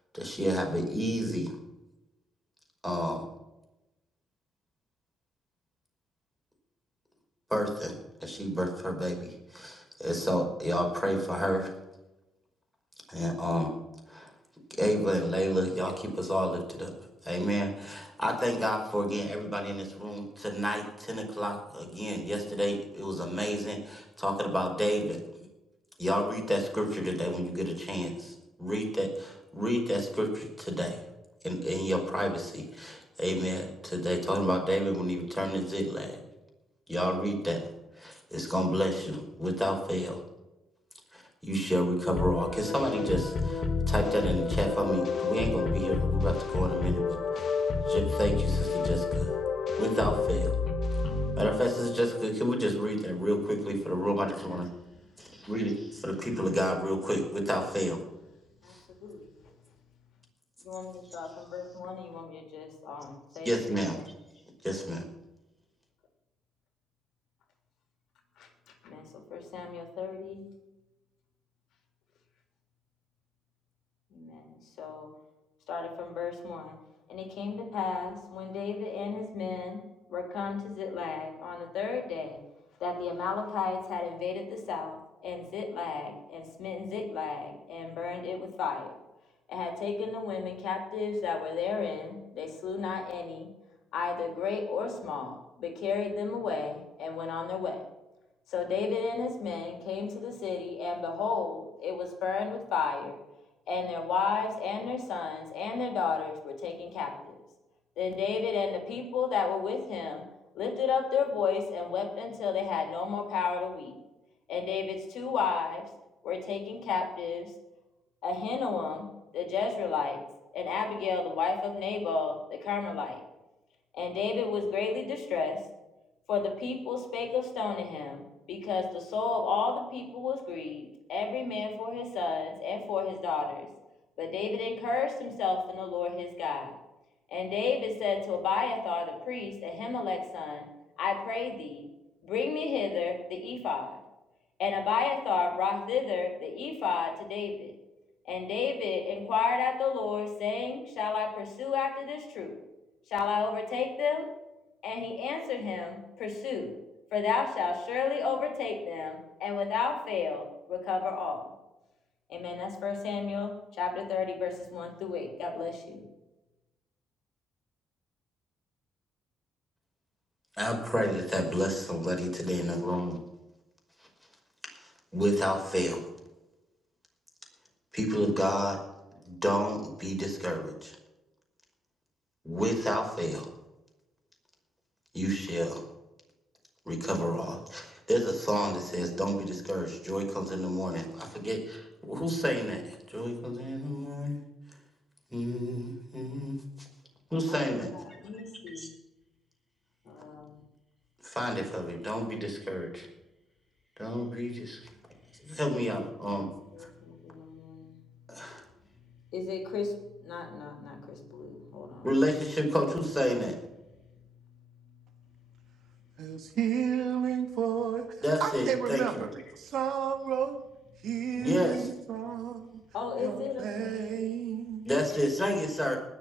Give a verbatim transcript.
that she'll have an easy uh, birthing, and she birthed her baby. And so y'all pray for her. And um, Ava and Layla, y'all keep us all lifted up. Amen. I thank God for, again, everybody in this room tonight, ten o'clock. Again, yesterday, it was amazing talking about David. Y'all read that scripture today when you get a chance. Read that, read that scripture today in, in your privacy. Amen. Today, talking about David when he returned to Ziklag. Y'all read that. It's going to bless you without fail. You shall recover all. Can somebody just type that in the chat for me? We ain't going to be here. We're about to go in a minute. But thank you, Sister Jessica. Without fail. Matter of fact, Sister Jessica, can we just read that real quickly for the room? I just want to read it for the people of God real quick. Without fail. Absolutely. You want me to start from verse one, or you want me to just um, say Yes, it? ma'am. Yes, ma'am. Man, so First Samuel thirty. Amen. So, started from verse one. And it came to pass, when David and his men were come to Ziklag on the third day, that the Amalekites had invaded the south, and Ziklag, and smitten Ziklag, and burned it with fire, and had taken the women captives that were therein. They slew not any, either great or small, but carried them away, and went on their way. So David and his men came to the city, and behold, it was burned with fire, and their wives and their sons and their daughters were taken captives. Then David and the people that were with him lifted up their voice and wept until they had no more power to weep. And David's two wives were taken captives, Ahinoam the Jezreelite, and Abigail the wife of Nabal the Carmelite. And David was greatly distressed, for the people spake of stoning him, because the soul of all the people was grieved, every man for his sons and for his daughters. But David encouraged himself in the Lord his God. And David said to Abiathar the priest, Ahimelech's son, I pray thee, bring me hither the ephod. And Abiathar brought thither the ephod to David. And David inquired at the Lord, saying, Shall I pursue after this troop? Shall I overtake them? And he answered him, Pursue, for thou shalt surely overtake them, and without fail recover all. Amen. That's First Samuel chapter thirty, verses one through eight. God bless you. I pray that that bless somebody today in the room without fail. People of God, don't be discouraged. Without fail, you shall recover all. There's a song that says, don't be discouraged. Joy comes in the morning. I forget who's saying that. Joy comes in the morning. Mm-hmm. Who's saying that? Find it for me. Don't be discouraged. Don't be discouraged. Help me out. Um, Is it Chris? Not, not, not Chris Blue. Hold on. Relationship coach, who's saying that? There's healing for. That's I it. Can't remember. You. Sorrow, healing yes. From oh, is it? Pain. That's it. Sing it, sir.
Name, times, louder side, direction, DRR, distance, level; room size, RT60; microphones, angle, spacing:
voice 1, 0.1-1.6 2.8-3.3 7.5-11.7 13.1-13.8 14.1-14.3 14.8-16.9 17.2-25.2 26.0-31.0 31.4-36.2 36.9-37.6 38.0-40.2 41.1-47.6 47.9-49.3 49.8-50.6 51.4-54.7 55.2-58.0 58.7-58.8 63.4-64.0 64.6-65.1 170.6-173.2 174.8-176.0 177.9-178.8 179.2-181.0 182.4-183.5 185.1-185.8 186.9-194.4 195.3-196.9 197.3-197.9 198.7-198.9 201.2-203.1 204.0-204.9 205.4-206.5 206.8-206.9 208.3-208.6 212.0-213.6 218.2-219.2 221.4-221.9 224.9-226.0, equal, ahead, 2 dB, 5.3 m, -30 dB
sound 1, 42.2-52.3, left 4 dB, 55° left, 1.8 m, -30 dB
voice 2, 59.0-59.3 60.6-63.8 68.4-70.4 74.1-75.1 75.7-76.8 77.1-79.8 80.1-82.4 82.8-89.0 89.5-93.5 93.9-97.9 98.5-103.2 103.7-107.4 108.0-110.2 110.5-113.9 114.5-115.9 116.2-117.5 118.2-119.1 119.3-120.2 120.5-123.2 123.9-125.6 126.3-133.7 134.2-136.8 137.3-140.7 141.0-141.9 142.2-144.0 144.6-147.7 148.2-152.5 153.1-154.3 154.8-156.8 157.1-161.5 162.3-166.0 197.5-197.6 197.9-198.9 200.0-200.6 206.7-208.0 209.3-212.1 222.9-223.9, left 5 dB, 80° left, 4 dB, 3.2 m, -32 dB
voice 3, 216.2-220.6 221.0-222.8 223.2-224.8, right 8 dB, 75° right, 8 dB, 1.7 m, -32 dB
20.0 x 7.1 x 6.2 m, 0.97 s
cardioid pair, 90°, 0 cm